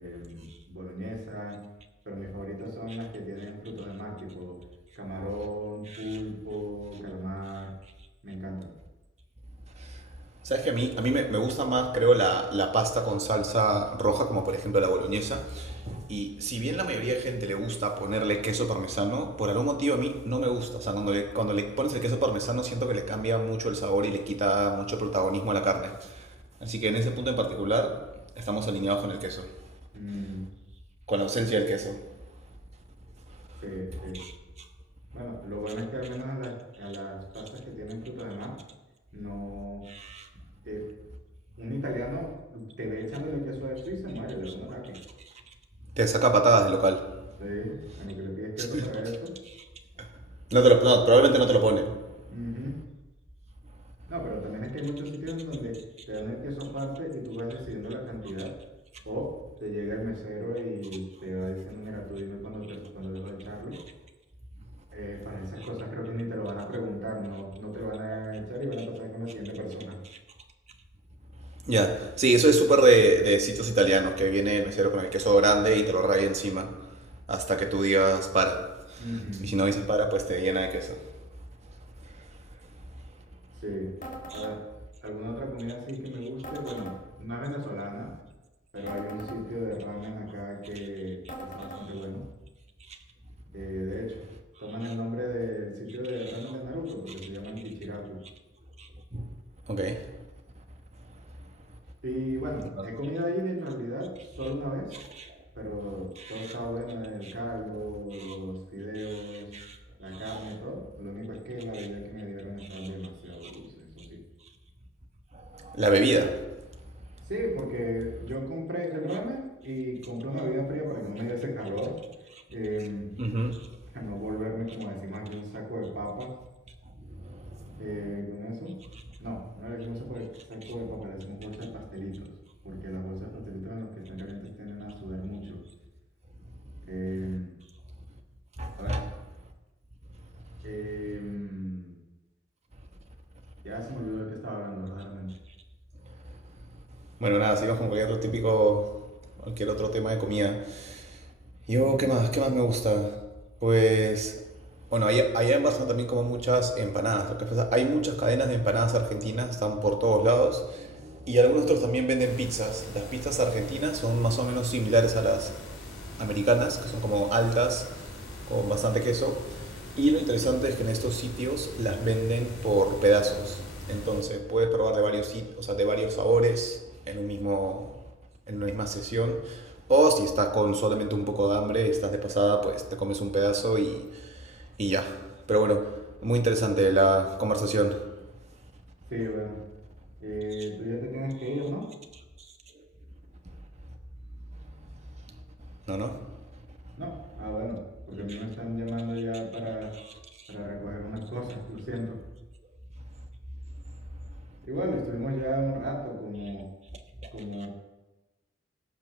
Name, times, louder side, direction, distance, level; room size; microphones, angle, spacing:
voice 1, 0.0-1.6 2.0-4.6 4.9-7.7 8.2-8.7 29.9-30.4 33.6-34.2 35.1-38.6 39.1-39.8 40.6-40.9 41.6-44.9 47.4-49.3 52.3-52.8 54.1-55.8 56.1-58.6 59.0-63.8 64.9-69.9 79.0-79.6 83.6-83.9 84.3-84.6 85.0-88.1 88.7-92.3 93.5-94.2 94.6-98.2 102.0-105.0 105.5-109.5 110.0-114.2 117.3-122.0 122.5-123.1 123.9-126.3 127.8-128.7 129.2-132.3 132.6-135.6 136.9-137.5 138.8-139.0 140.6-142.0 143.6-145.3 151.8-152.1 189.1-189.6 190.2-191.9 197.0-199.9 200.5-202.2 204.6-206.7 207.3-207.7, equal, 70° right, 3.0 m, -35 dB
voice 2, 10.4-25.9 26.6-27.9 28.5-29.5 31.1-32.0 34.2-34.3 39.9-40.2 46.0-47.1 48.7-48.8 50.5-51.9 71.7-76.7 77.3-78.6 79.4-81.0 99.1-99.3 99.7-100.0 102.8-102.9 109.5-109.6 115.6-116.4 123.2-123.6 127.6-127.7 138.6-139.0 147.2-148.8 149.4-151.0 151.7-153.2 153.6-154.3 154.9-165.5 166.2-167.8 168.5-169.4 170.0-173.6 173.9-176.8 177.1-177.9 178.5-179.6 179.9-184.0 184.8-185.2 185.5-185.9 186.2-188.0 195.9-196.2, right 2 dB, 35° right, 1.2 m, -25 dB
sound 1, 84.0-84.5 86.4-87.0 88.8-89.4 91.3-91.8, right 1 dB, 45° left, 1.9 m, -40 dB
sound 2, 162.2-174.2, left 1 dB, 85° left, 3.0 m, -42 dB
16.5 x 5.7 x 6.3 m
head